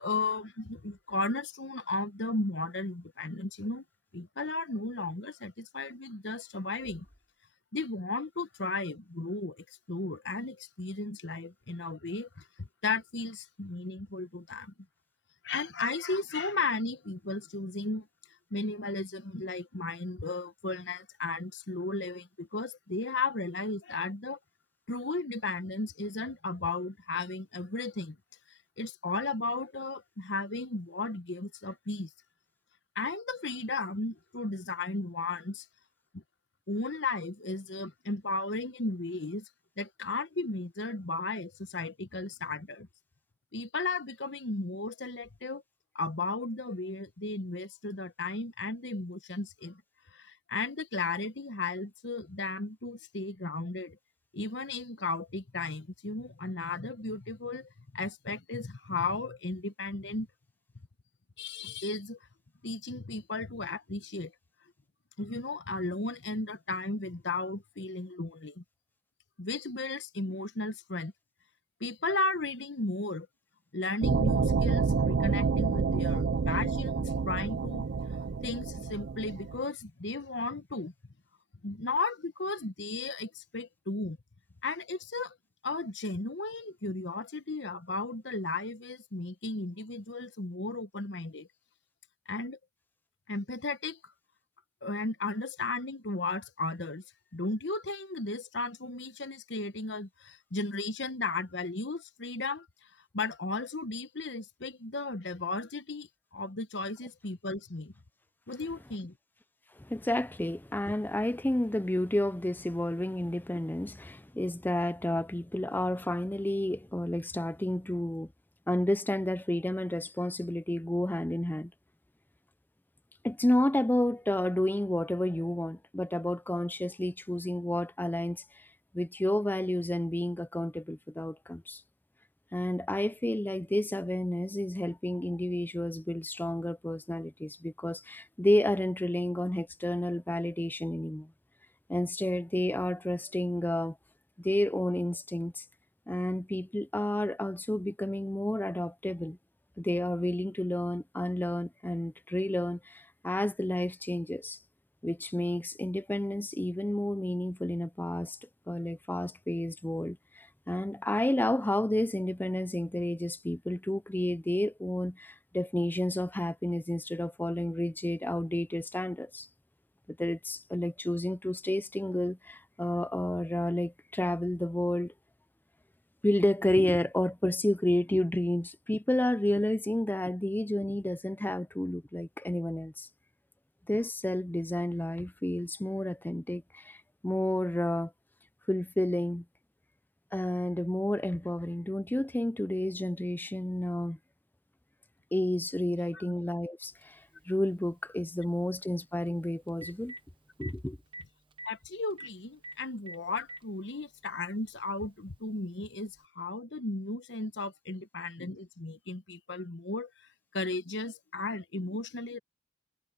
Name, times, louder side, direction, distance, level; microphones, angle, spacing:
voice 1, 0.0-3.8 4.1-7.0 7.7-12.3 12.6-14.7 15.4-18.1 18.5-24.4 24.9-28.2 28.8-32.1 32.9-35.6 36.1-36.2 36.7-39.4 39.8-42.9 43.5-45.6 45.9-49.8 50.1-54.0 54.3-60.3 61.4-62.2 62.6-64.3 65.2-68.6 69.4-71.1 71.8-73.3 73.7-77.8 78.4-80.9 81.6-84.2 84.6-85.4 85.6-91.5 92.3-92.6 93.3-94.0 94.8-97.0 97.3-102.7 103.1-107.9 108.5-109.1 196.1-196.3 201.6-210.1 210.5-212.4, left 3 dB, 75° left, 1.1 m, -35 dB
sound 1, 6.7-7.4 9.1-9.2 11.0-11.2 12.0-12.1, equal, 45° left, 4.9 m, -58 dB
sound 2, 74.0-79.6, right 5 dB, 70° right, 0.5 m, -28 dB
voice 2, 109.8-118.3 118.7-121.7 123.2-128.7 128.9-131.8 132.5-141.3 141.9-144.0 144.4-145.6 146.1-149.4 149.8-154.6 155.0-158.4 158.7-169.5 170.1-175.1 176.2-183.1 183.9-188.1 188.7-189.4 190.3-194.2 195.3-200.1 200.6-201.0, left 1 dB, 10° left, 0.5 m, -31 dB
Telephone, 197.0-197.1 199.3-199.4 199.7-200.2 200.6-200.7 201.1-201.2 201.5-201.7 202.2-202.3 202.6-202.7 203.1-203.6 204.6-204.7 206.2-206.3, right 1 dB, 25° right, 0.9 m, -42 dB
head